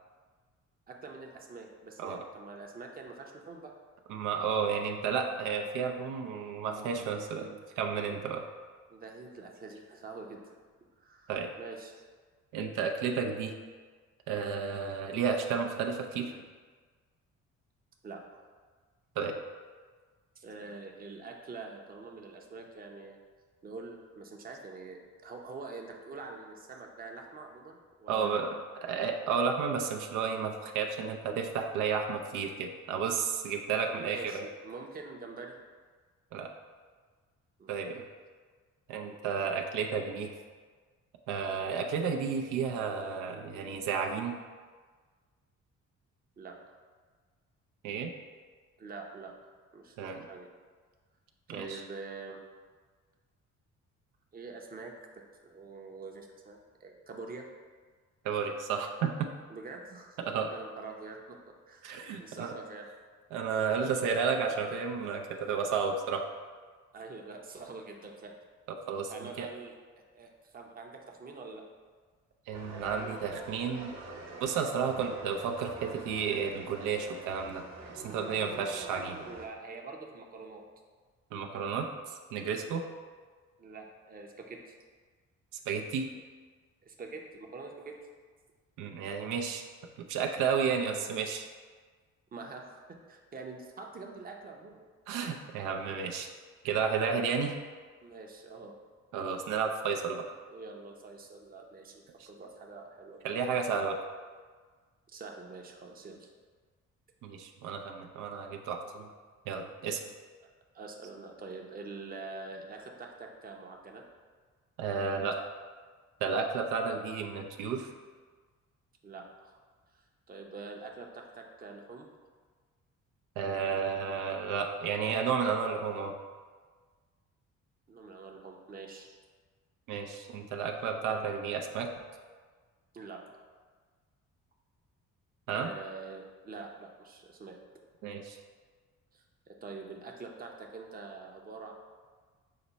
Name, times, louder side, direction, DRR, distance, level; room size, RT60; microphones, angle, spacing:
voice 1, 0.9-3.7 8.9-10.6 11.0-11.3 11.6-12.0 18.0-18.2 20.4-23.2 23.6-28.4 33.9-35.5 37.6-38.0 39.9-40.1 46.4-46.6 48.8-49.3 49.7-50.5 51.5-52.4 54.3-57.5 59.5-61.4 61.7-61.9 62.2-62.9 65.4-65.5 66.9-68.3 69.1-71.6 79.2-80.6 83.6-84.8 86.8-88.0 92.3-92.8 93.1-94.8 98.0-98.7 100.5-103.2 105.1-106.3 110.7-114.0 119.0-119.6 119.9-122.1 127.9-129.1 132.9-133.2 135.5-137.6 139.1-141.7, right 4 dB, 30° right, 2 dB, 0.6 m, -45 dB
voice 2, 4.1-8.4 11.3-11.5 12.5-13.5 14.3-16.4 19.2-19.4 28.1-28.5 28.8-34.5 36.3-36.5 37.7-38.0 38.9-40.3 41.3-44.4 47.8-48.1 50.0-50.2 51.5-51.8 58.2-59.3 60.2-60.5 61.8-62.5 63.3-66.2 68.9-69.5 72.5-73.9 74.4-77.6 77.9-79.2 81.3-82.8 85.7-86.1 88.8-89.6 90.0-91.5 95.1-96.3 96.6-97.5 99.1-100.3 102.2-102.3 103.2-104.0 107.2-109.1 109.5-110.0 114.8-115.4 116.2-117.9 123.4-126.1 129.9-131.9 135.5-135.7 138.0-138.4, right 6 dB, 90° right, 3 dB, 0.5 m, -32 dB
sound 1, 72.5-79.5, right 3 dB, 55° right, 0.9 m, -45 dB
5.8 x 2.1 x 3.9 m, 1.5 s
cardioid pair, 90°, 30 cm